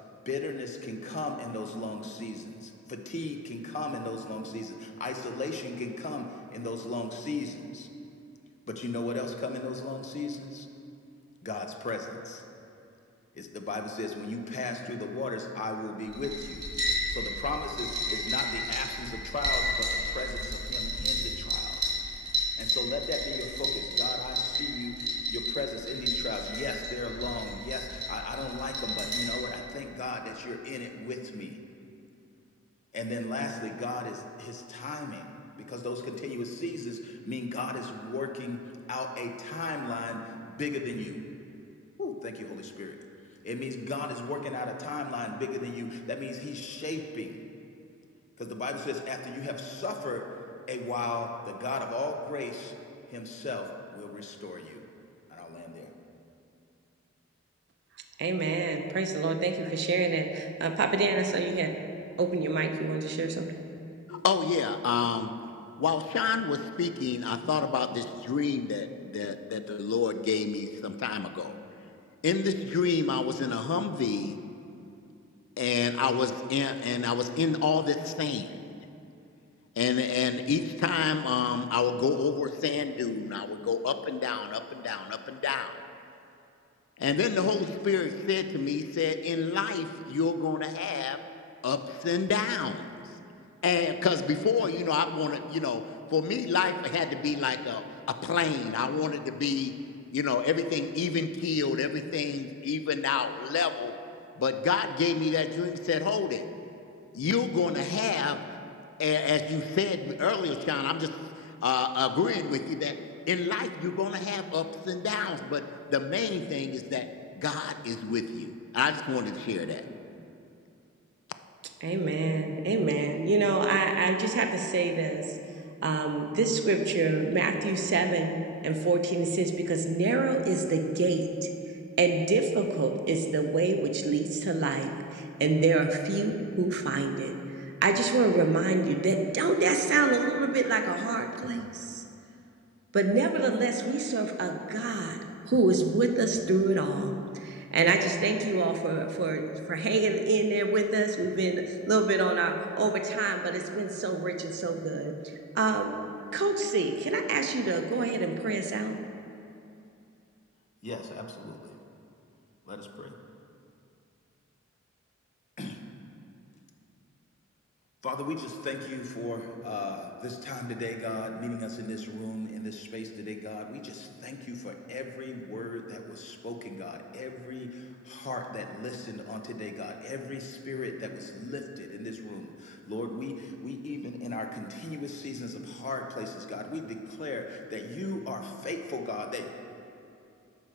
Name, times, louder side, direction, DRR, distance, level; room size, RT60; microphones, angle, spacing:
voice 1, 0.3-7.9 8.7-10.7 11.4-12.4 13.3-16.7 17.1-21.9 22.6-31.6 32.9-35.3 35.6-38.6 38.9-41.2 42.0-43.0 43.4-47.4 48.4-50.3 50.7-52.7 53.1-54.9 55.3-55.9 160.8-161.8 162.6-163.2 165.6-165.8 168.0-189.5, left 2 dB, 35° left, 6 dB, 0.6 m, -36 dB
sound 1, 16.1-29.4, equal, 20° right, 1.8 m, -32 dB
voice 2, 58.2-61.7 62.2-63.6 121.8-125.2 125.8-128.4 128.6-131.5 132.0-142.0 142.9-145.2 145.5-155.9 156.3-158.9, right 3 dB, 60° right, 6 dB, 0.6 m, -27 dB
voice 3, 64.1-65.3 65.8-71.6 72.2-74.4 75.6-78.5 79.8-85.7 87.0-91.2 91.6-92.9 93.6-95.8 96.1-99.7 100.1-104.0 104.4-106.4 107.1-108.4 109.0-111.2 111.6-113.0 113.3-115.6 115.9-117.1 117.4-119.8, left 6 dB, 85° left, 11 dB, 0.4 m, -28 dB
9.7 x 6.1 x 4.5 m, 2.6 s
head